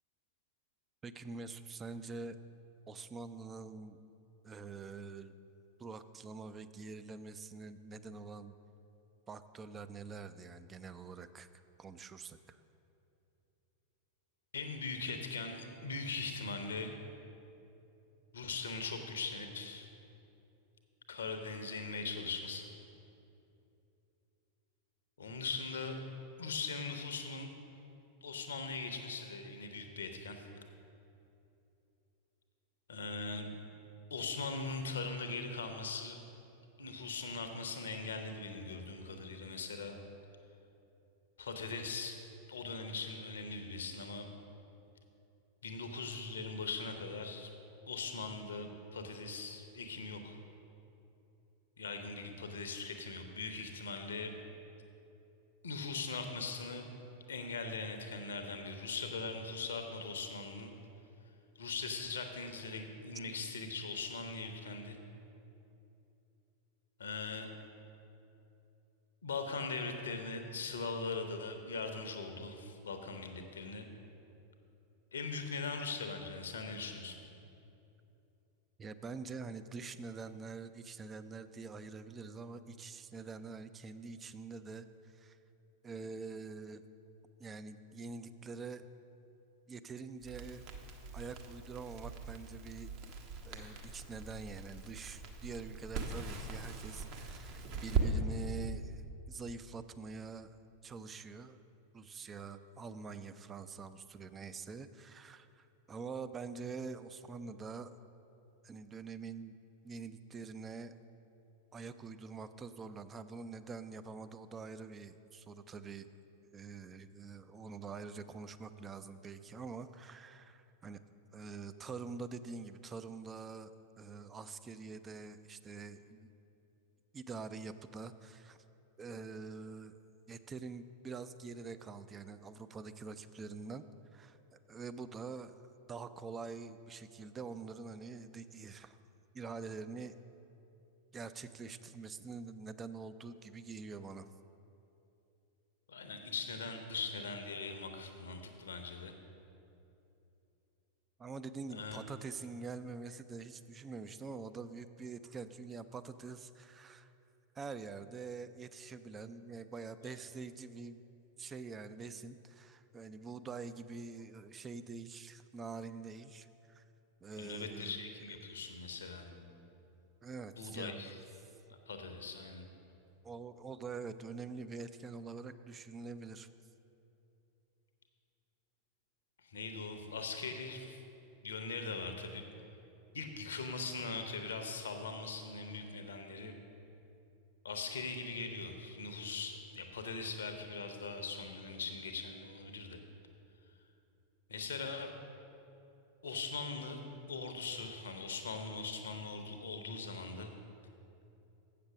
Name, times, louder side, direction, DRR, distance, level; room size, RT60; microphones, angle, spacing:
voice 1, 1.0-2.4 2.9-4.0 4.4-5.4 5.8-8.5 9.3-12.6 78.8-85.4 85.8-86.8 87.4-88.9 89.7-90.6 91.1-92.9 93.4-100.5 100.8-101.6 101.9-107.9 108.6-109.5 109.8-111.0 111.7-116.1 116.4-121.0 121.3-123.7 124.0-126.3 127.1-128.6 129.0-129.9 130.3-133.8 134.1-135.6 135.9-139.0 139.3-140.1 141.1-144.3 151.2-157.1 157.5-161.0 161.4-166.8 167.2-168.2 170.2-171.1 173.2-176.5, right 4 dB, 20° right, 12 dB, 0.4 m, -46 dB
voice 2, 14.5-17.0 18.3-19.9 21.1-22.7 25.2-26.0 26.4-27.5 28.2-30.5 32.9-33.5 34.1-36.2 36.8-40.0 41.4-42.2 42.5-44.3 45.6-47.5 47.9-50.4 51.8-54.3 55.6-56.9 57.3-60.7 61.6-65.0 67.0-67.5 69.2-73.9 75.1-77.2 145.9-149.1 151.7-152.0 167.4-169.4 170.5-171.2 171.9-172.6 179.4-181.0 181.4-182.5 183.1-186.5 187.6-193.0 194.5-195.1 196.2-197.0 197.3-200.5, left 4 dB, 70° left, 6 dB, 0.8 m, -40 dB
Crackle, 90.2-98.1, right 5 dB, 45° right, 1.0 m, -40 dB
7.9 x 6.8 x 6.2 m, 2.8 s
figure-of-eight pair, 90°, 0 cm